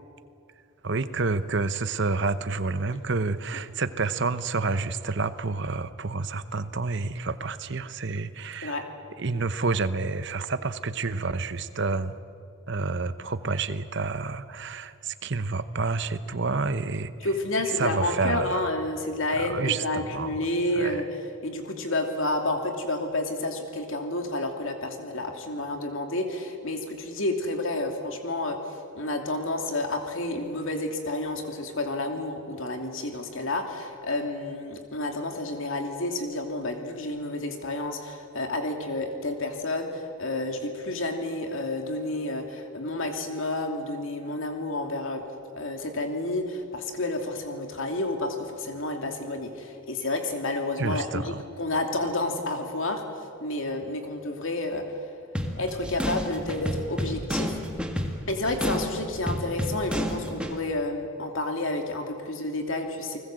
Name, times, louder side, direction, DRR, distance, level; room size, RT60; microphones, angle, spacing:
voice 1, 0.8-8.8 9.2-12.1 12.7-17.1 17.8-18.6 19.4-19.8 20.1-20.4 20.8-21.0 50.8-51.4, right 3 dB, 55° right, 13 dB, 0.9 m, -29 dB
voice 2, 17.2-45.2 45.5-55.1 55.6-57.6 58.3-63.2, left 2 dB, 60° left, 4 dB, 2.9 m, -30 dB
sound 1, 55.3-60.6, equal, 5° right, 1.8 m, -31 dB
30.0 x 20.0 x 7.8 m, 2.5 s
head